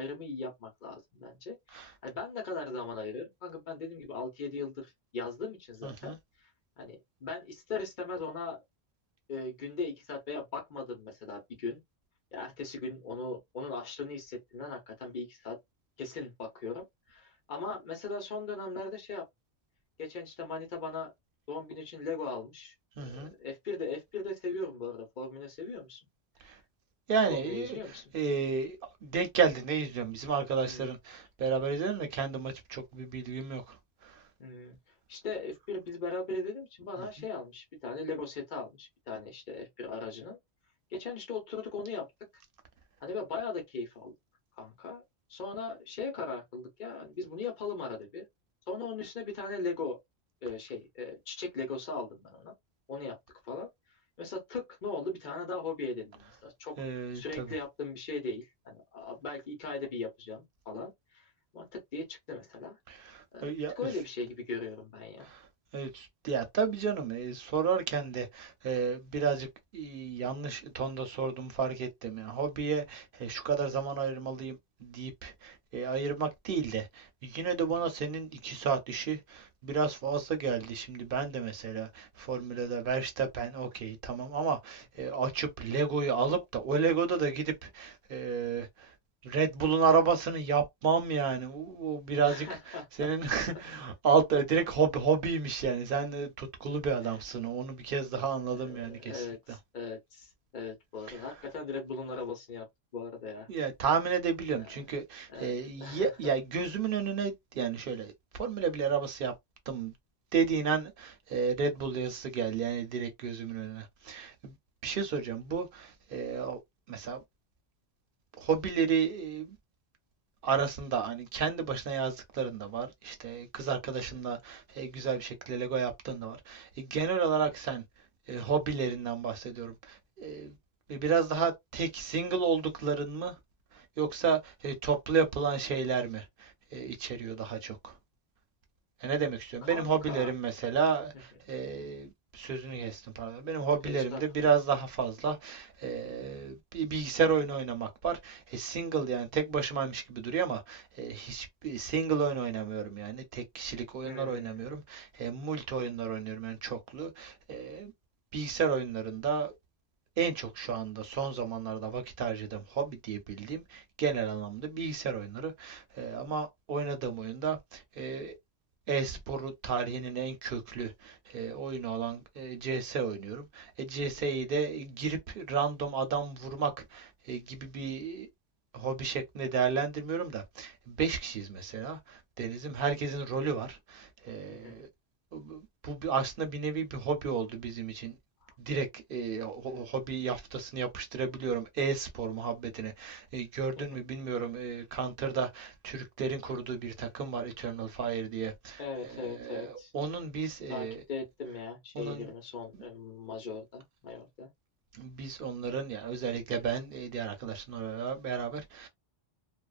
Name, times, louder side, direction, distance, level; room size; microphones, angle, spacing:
voice 1, 0.0-6.1 6.4-6.5 6.8-8.6 9.3-11.8 12.3-15.6 16.0-19.2 20.0-21.1 21.5-22.7 23.1-26.0 26.4-26.5 27.3-28.1 30.6-30.9 34.4-34.8 35.1-40.4 40.9-42.1 43.0-44.1 44.6-45.0 45.3-48.3 48.7-50.0 50.4-52.5 52.9-53.2 53.4-53.7 54.2-62.8 63.3-65.3 92.2-92.8 98.5-102.6 102.9-103.5 105.3-106.1 124.3-124.4 139.6-140.3 143.8-144.5 154.1-154.7 174.2-174.4 184.5-184.8 193.8-194.0 198.8-199.9 200.7-204.5, left 4 dB, 50° left, 1.0 m, -39 dB
voice 2, 5.8-6.2 23.0-23.3 26.4-26.6 27.1-27.8 28.1-28.8 29.0-33.8 34.0-34.2 56.8-57.5 62.9-63.7 65.2-65.4 65.7-69.5 69.7-88.9 89.2-99.3 101.1-101.2 103.5-109.3 109.7-109.9 110.3-114.5 114.8-116.6 116.9-117.2 118.4-119.6 120.4-127.8 128.3-130.6 130.9-133.3 133.7-137.9 139.0-157.9 158.3-159.5 160.2-168.4 168.9-178.3 178.7-184.9 185.3-188.2 188.7-201.0 201.9-202.3 202.7-202.8 204.9-208.9, right 6 dB, 60° right, 0.8 m, -32 dB
2.5 x 2.0 x 2.3 m
omnidirectional pair, 1.1 m